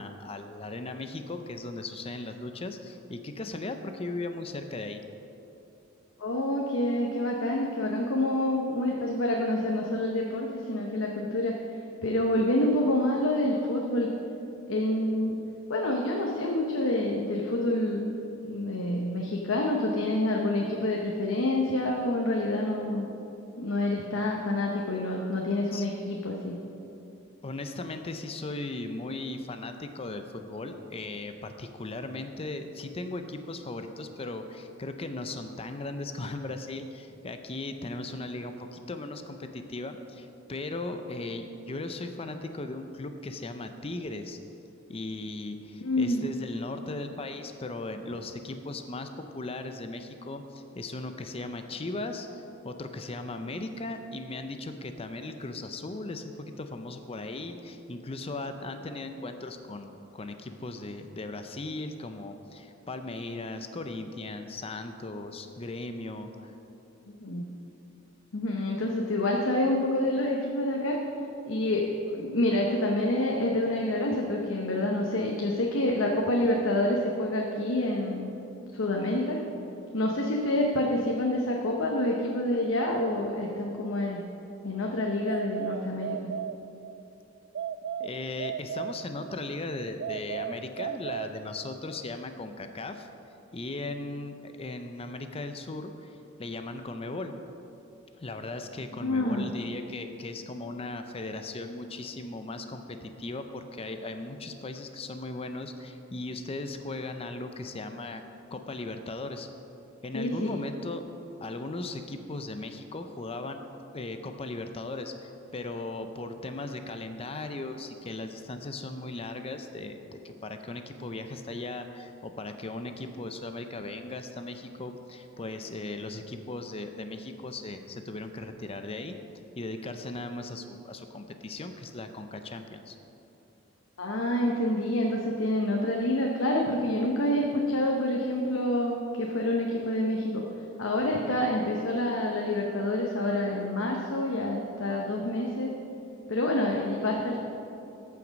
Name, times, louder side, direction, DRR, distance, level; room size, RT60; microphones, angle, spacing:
voice 1, 0.0-5.0 25.7-25.9 27.4-44.4 44.9-66.5 88.0-93.1 93.5-96.1 96.4-97.3 98.2-108.2 108.5-109.5 110.0-111.0 111.4-113.6 113.9-129.2 129.6-133.0, left 2 dB, 30° left, 7 dB, 0.6 m, -37 dB
voice 2, 6.2-11.6 12.0-14.1 14.7-15.4 15.7-18.1 18.4-23.1 23.6-26.6 45.8-46.2 67.1-67.4 68.3-71.0 71.5-78.3 78.7-79.4 79.9-84.2 84.6-86.2 99.0-99.4 110.1-110.6 134.0-140.4 140.8-145.7 146.3-147.4, left 1 dB, 90° left, 0 dB, 0.9 m, -27 dB
sound 1, 85.3-87.0 87.5-89.5 90.0-91.9, right 8 dB, 55° right, 0.3 m, -36 dB
13.5 x 5.9 x 5.2 m, 2.9 s
head